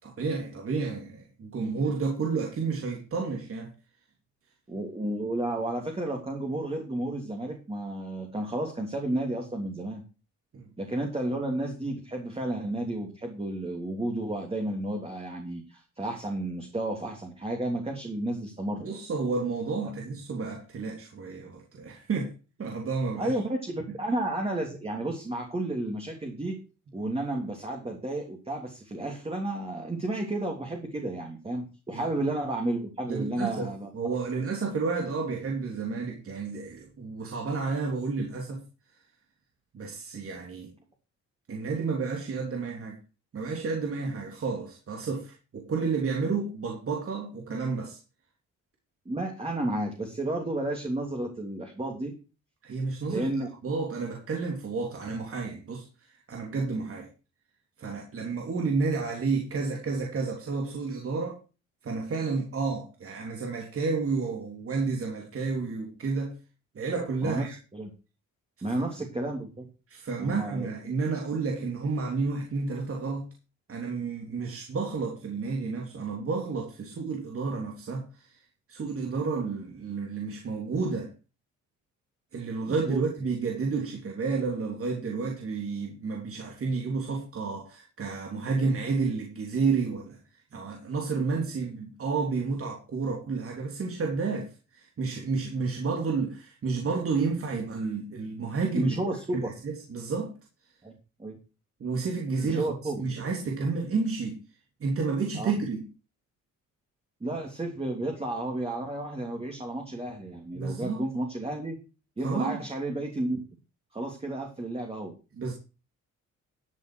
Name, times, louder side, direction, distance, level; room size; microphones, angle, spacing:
voice 1, 0.0-3.7 10.5-10.7 18.8-22.3 22.6-23.3 31.9-32.0 33.0-38.6 39.7-40.7 41.5-43.0 43.3-48.0 52.6-53.3 53.6-57.1 57.8-61.4 61.8-66.4 66.7-67.5 69.9-73.3 73.7-78.4 78.7-81.1 82.3-90.2 90.5-98.9 99.3-100.3 101.8-104.4 104.8-105.8 110.5-111.0 112.2-112.6 115.3-115.5, right 4 dB, 50° right, 3.3 m, -31 dB
voice 2, 4.7-10.0 10.8-18.9 23.2-26.6 26.9-34.2 49.0-52.1 53.1-53.5 67.2-67.4 67.7-67.9 68.6-69.6 70.2-70.7 82.7-83.0 98.7-99.5 100.8-101.4 102.6-103.0 105.4-105.5 107.2-111.8 112.2-113.4 113.9-115.1, right 1 dB, 20° right, 3.3 m, -32 dB
13.5 x 8.2 x 4.7 m
cardioid pair, 90°, 30 cm